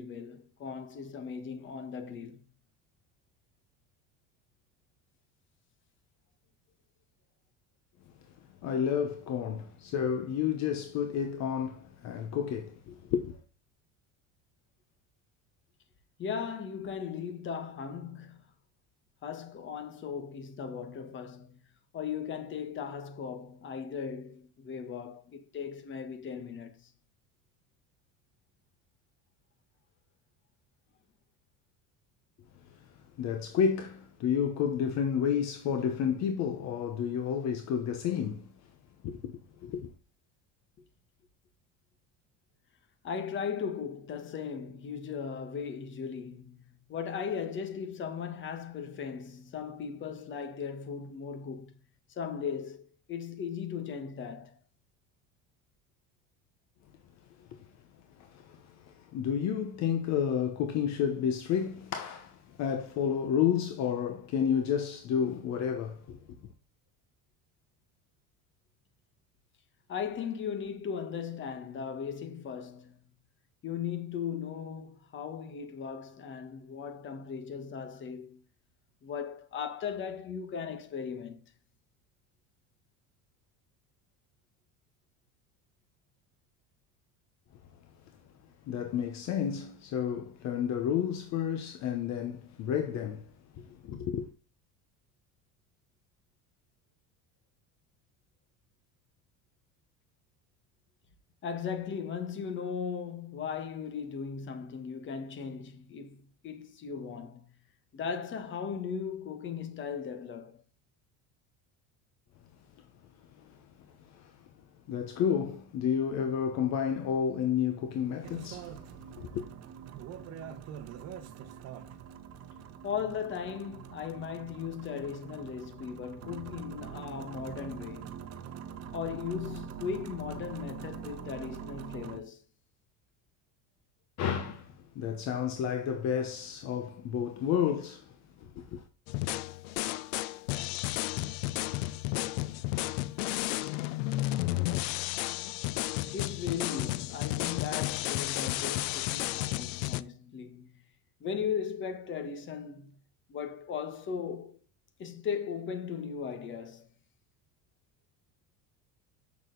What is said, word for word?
Well, corns is amazing on the grill. I love corn, so you just put it on and cook it. Yeah, you can leave the hunk husk on soak is the water first, or you can take the husk off. Either way work. It takes maybe ten minutes. That's quick. Do you cook different ways for different people or do you always cook the same? I try to cook the same usual way usually, but I adjust if someone has preference. Some people like their food more cooked, some less. It's easy to change that. Do you think uh, cooking should be strict and follow rules or can you just do whatever? I think you need to understand the basic first. You need to know how heat works and what temperatures are safe. But after that, you can experiment. That makes sense. So learn the rules first and then break them. Exactly. Once you know why you're doing something, you can change if it's you want. That's how new cooking style develop. That's cool. Do you ever combine all in new cooking methods? Start. What reactor the rest start? All the time, I might use traditional recipe but cook in a modern way, or use quick modern method with traditional flavors. That sounds like the best of both worlds. It really is. I think that's where the best cooking happens, honestly. When you respect tradition, but also stay open to new ideas.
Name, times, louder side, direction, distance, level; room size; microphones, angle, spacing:
voice 1, 0.0-2.4 16.2-18.4 19.2-21.6 21.9-26.9 40.8-40.9 43.0-51.7 52.1-54.6 69.9-73.0 73.6-78.4 79.0-81.5 101.4-107.5 107.9-110.6 122.8-128.1 128.9-132.4 146.1-150.7 151.2-152.9 153.3-154.6 155.0-156.9, left 7 dB, 35° left, 1.3 m, -37 dB
voice 2, 8.6-13.4 33.2-38.5 39.0-39.9 57.5-57.6 58.2-66.2 88.7-93.3 93.6-94.3 113.5-113.6 114.1-114.3 114.9-118.7 119.2-119.5 134.2-138.1 138.6-138.8, left 8 dB, 50° left, 1.0 m, -31 dB
sound 1, 118.2-132.2, right 8 dB, 45° right, 1.1 m, -44 dB
sound 2, 139.1-150.0, left 17 dB, 85° left, 0.6 m, -32 dB
7.3 x 6.5 x 3.9 m
cardioid pair, 145°, 36 cm